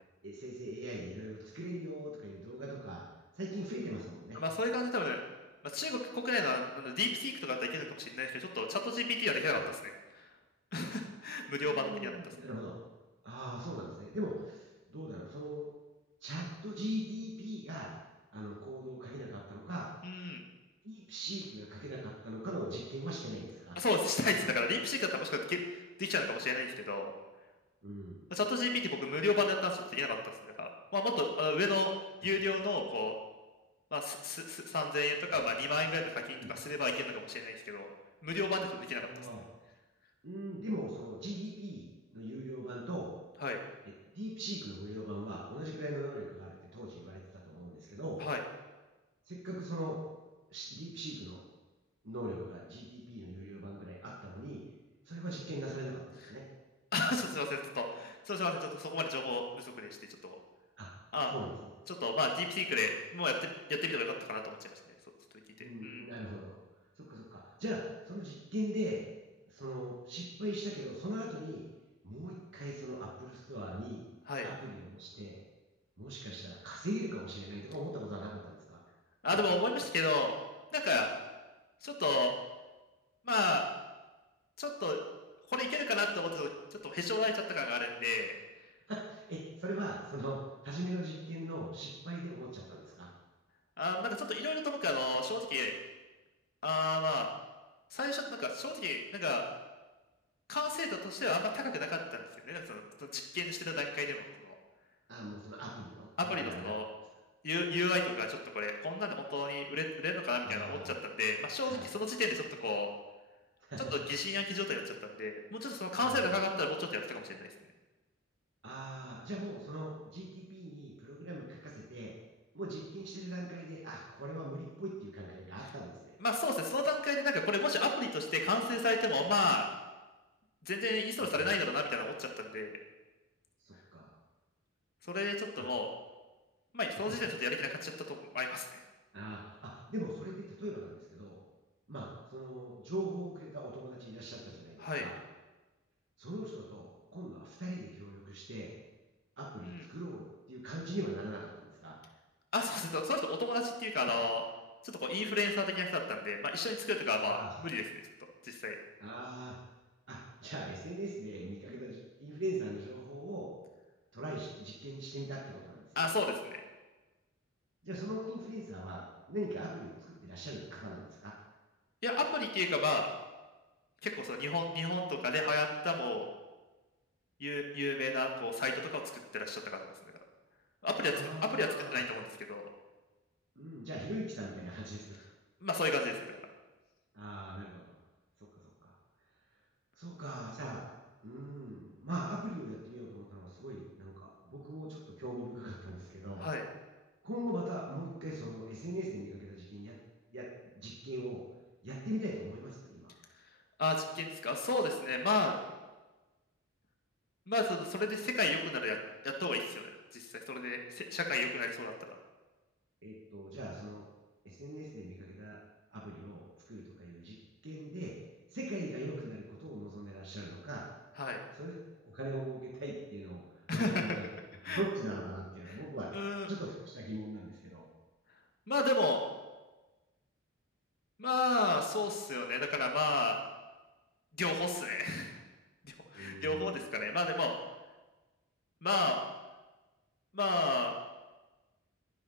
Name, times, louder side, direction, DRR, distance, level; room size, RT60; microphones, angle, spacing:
voice 1, 0.2-3.0 3.3-4.4 9.5-9.6 11.4-12.8 13.2-15.7 16.2-17.9 18.3-19.9 20.8-23.8 27.8-28.2 35.3-35.4 36.3-36.6 38.9-39.4 40.2-41.9 42.1-43.1 44.1-48.2 49.3-50.0 50.5-51.4 52.0-54.6 55.0-56.5 60.8-60.9 61.3-61.5 65.6-66.6 67.0-69.0 69.5-71.6 72.0-74.0 74.4-75.4 76.0-78.8 88.9-93.1 105.1-106.7 110.4-110.9 111.6-111.9 113.7-113.9 116.0-116.3 118.6-122.1 122.5-126.1 131.3-131.5 133.6-134.2 139.1-141.4 141.9-145.1 146.2-148.7 149.4-150.2 150.5-152.0 157.3-157.6 159.0-159.6 160.1-163.5 164.1-166.0 167.8-171.3 181.1-182.0 183.6-185.2 187.1-187.9 188.4-188.5 188.8-188.9 190.0-190.9 191.2-196.4 197.2-200.0 200.3-200.5 200.7-201.4 201.8-203.1 205.4-205.5 213.0-214.1 214.4-215.6 215.9-217.4 217.6-218.1 218.5-220.9 221.5-221.7 222.0-224.2 224.6-226.1 226.5-227.9 236.1-236.8, right 1 dB, 70° right, -3 dB, 2.2 m, -41 dB
voice 2, 4.4-5.2 5.6-10.2 10.7-12.2 20.0-20.4 23.8-25.6 26.0-27.1 28.3-30.2 30.4-31.9 32.2-33.2 33.9-37.9 38.2-39.1 43.4-43.6 48.2-48.4 56.9-59.9 60.2-60.4 61.1-61.3 61.9-64.7 65.8-66.1 74.3-74.5 79.2-80.3 80.7-81.1 81.8-82.3 83.3-83.6 84.6-85.0 85.5-86.5 86.8-88.3 93.8-95.7 96.6-97.3 97.9-99.4 100.5-104.5 106.2-106.9 107.4-112.9 113.9-117.5 126.2-129.7 130.7-132.7 135.1-135.9 136.7-138.8 144.8-145.1 149.7-149.8 152.5-154.4 154.8-157.8 158.4-158.8 166.0-166.6 172.0-173.1 174.0-176.3 177.4-179.0 179.3-179.9 180.8-181.1 181.5-182.7 185.6-186.4 196.4-196.7 203.8-205.6 207.5-209.0 209.2-209.8 210.1-211.9 221.2-221.4 223.7-224.2 224.7-224.8 225.7-225.8 226.1-226.5 228.7-229.2 231.2-233.4 234.4-235.4 235.8-237.5 238.8-239.2 240.3-241.0, left 3 dB, 55° left, 4 dB, 1.9 m, -33 dB
21.0 x 11.0 x 4.3 m, 1.1 s
head